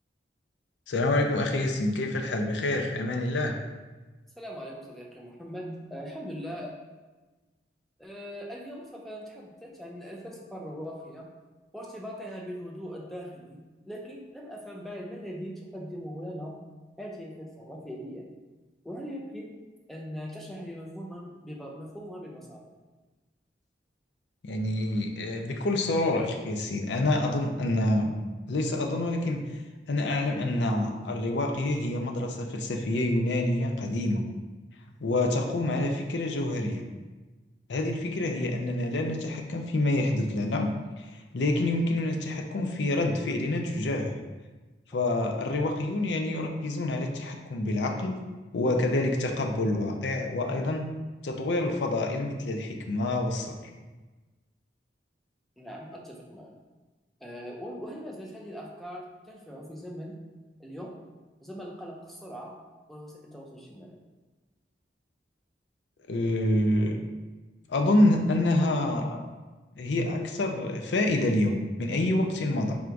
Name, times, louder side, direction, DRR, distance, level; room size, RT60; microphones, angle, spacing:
voice 1, 0.9-3.6 24.4-28.1 28.5-29.6 29.9-34.2 35.0-36.8 37.7-40.7 41.0-44.1 44.9-48.2 48.5-50.8 51.2-53.5 66.1-67.0 67.7-69.2 69.8-72.8, left 1 dB, 80° left, 3 dB, 0.5 m, -27 dB
voice 2, 4.4-6.7 8.0-11.3 11.7-16.6 17.0-18.3 18.8-19.5 19.9-22.8 55.6-56.5 57.2-60.2 60.6-61.0 61.4-62.6 62.9-64.0, equal, ahead, -2 dB, 0.5 m, -40 dB
3.5 x 2.5 x 4.5 m, 1.2 s
head